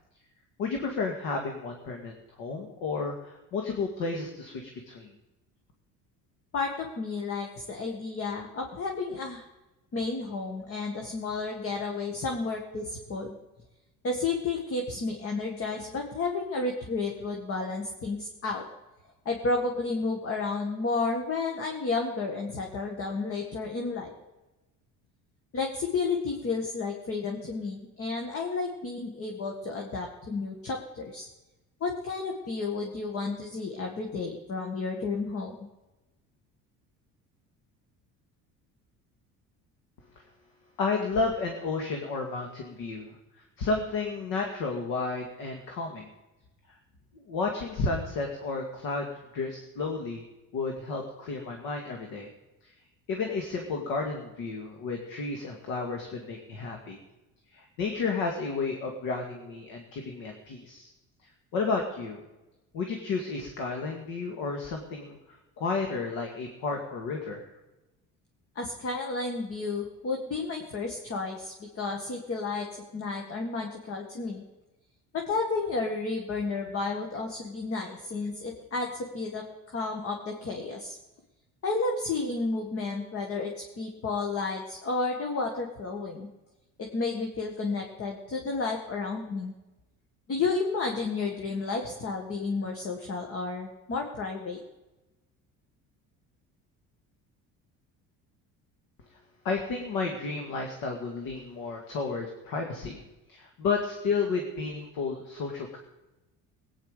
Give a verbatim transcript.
Would you prefer having one permanent home or multiple places to switch between? Part of me likes the idea of having a main home and a smaller getaway somewhere peaceful. The city keeps me energized, but having a retreat would balance things out. I probably move around more when I'm younger and settle down later in life. Flexibility feels like freedom to me, and I like being able to adapt to new chapters. What kind of view would you want to see every day from your dream home? I'd love an ocean or mountain view, something natural, wide, and calming. Watching sunsets or cloud drift slowly would help clear my mind every day. Even a simple garden view with trees and flowers would make me happy. Nature has a way of grounding me and keeping me at peace. What about you? Would you choose a skyline view or something quieter like a park or river? A skyline view would be my first choice because city lights at night are magical to me. But having a river nearby would also be nice since it adds a bit of calm of the chaos. I love seeing movement, whether it's people, lights, or the water flowing. It made me feel connected to the life around me. Do you imagine your dream lifestyle being more social or more private? I think my dream lifestyle would lean more towards privacy, but still with meaningful social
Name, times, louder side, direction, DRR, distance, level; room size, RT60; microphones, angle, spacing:
voice 1, 0.6-5.2 40.2-40.3 40.8-43.2 43.6-46.1 46.7-46.8 47.3-49.1 49.3-50.2 50.5-52.3 52.6-52.7 53.1-57.0 57.5-60.9 61.2-62.2 62.7-67.5 99.1-99.2 99.4-103.0 103.3-105.8, left 4 dB, 75° left, 2 dB, 2.1 m, -32 dB
voice 2, 6.5-9.4 9.9-13.3 14.0-18.6 19.3-24.1 25.5-31.3 31.8-35.6 68.6-72.7 72.9-74.4 75.1-81.0 81.6-86.3 86.8-89.5 90.3-94.6, left 3 dB, 45° left, 2 dB, 1.9 m, -32 dB
19.5 x 9.5 x 5.1 m, 1.0 s
cardioid pair, 125°, 33 cm